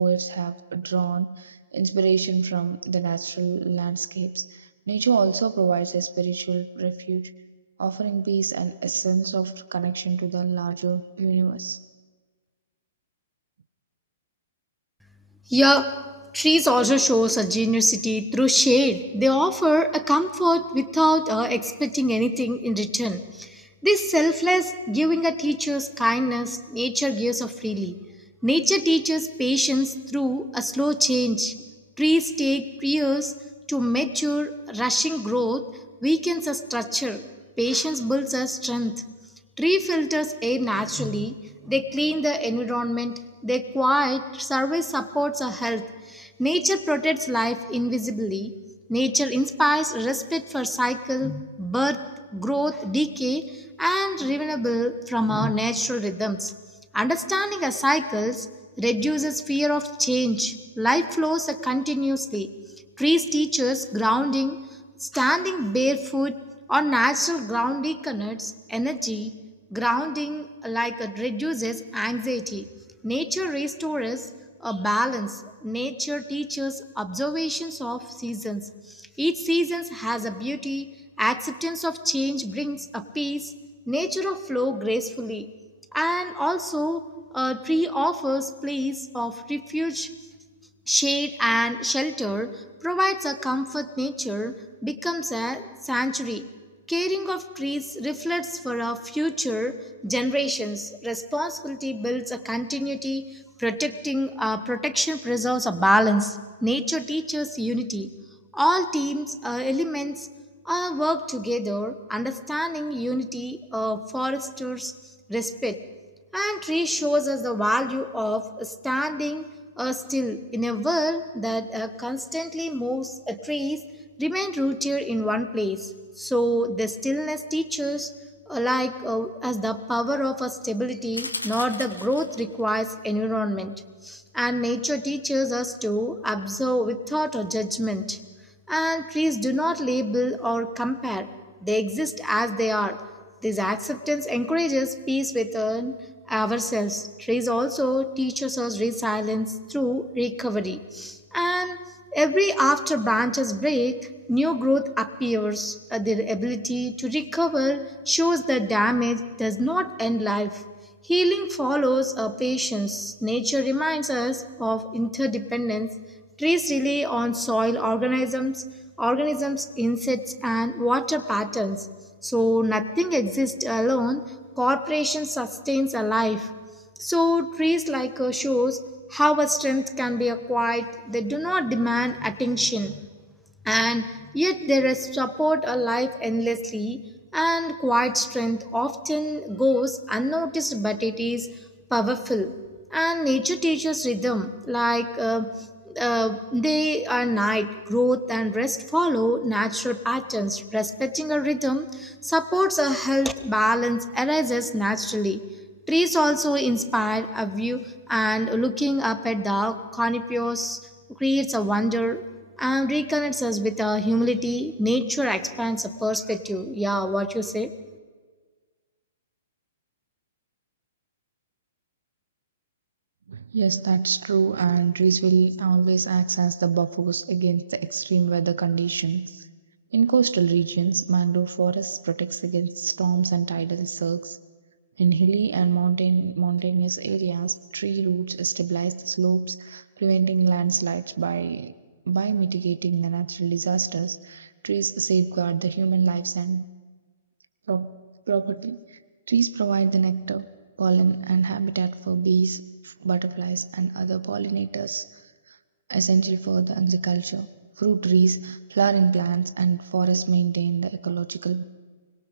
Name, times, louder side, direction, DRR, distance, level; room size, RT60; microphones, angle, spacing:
voice 1, 0.0-7.3 7.8-11.8 223.3-229.5 229.9-234.4 235.0-241.7 242.1-246.6 247.7-247.9 248.3-248.8 249.3-250.5 250.8-255.1 255.9-257.5 257.8-261.6, right 6 dB, 65° right, 17 dB, 0.7 m, -23 dB
voice 2, 15.5-15.9 16.3-27.9 28.4-31.5 32.0-33.3 33.7-35.6 36.0-37.2 37.6-39.0 39.6-41.4 41.6-48.5 48.9-52.0 52.3-56.5 56.9-58.5 58.8-62.5 63.0-64.6 65.0-66.3 66.7-69.3 69.7-72.6 73.0-74.3 74.6-78.6 78.9-80.9 81.2-83.5 83.9-85.5 85.9-87.0 87.3-90.1 90.9-92.5 92.8-94.5 94.8-96.4 96.9-99.7 100.0-103.2 103.6-108.1 108.5-110.3 110.6-114.9 115.3-115.8 116.3-119.5 119.8-123.8 124.2-125.9 126.2-128.1 128.5-133.7 134.0-138.2 138.7-141.3 141.6-143.0 143.4-145.9 146.3-151.8 152.1-153.9 154.3-160.5 161.0-165.9 166.4-168.6 169.0-171.8 172.2-174.2 174.6-176.5 177.0-178.8 179.1-183.0 183.6-184.1 184.3-187.0 187.3-191.5 191.9-192.5 192.9-195.5 195.8-205.4 205.9-207.8 208.1-210.8 211.2-212.2 212.6-217.7, equal, ahead, 9 dB, 1.4 m, -25 dB
sound 1, 131.1-132.6, left 2 dB, 80° left, 2.1 m, -34 dB
25.0 x 21.5 x 5.1 m, 1.4 s
figure-of-eight pair, 110°, 0 cm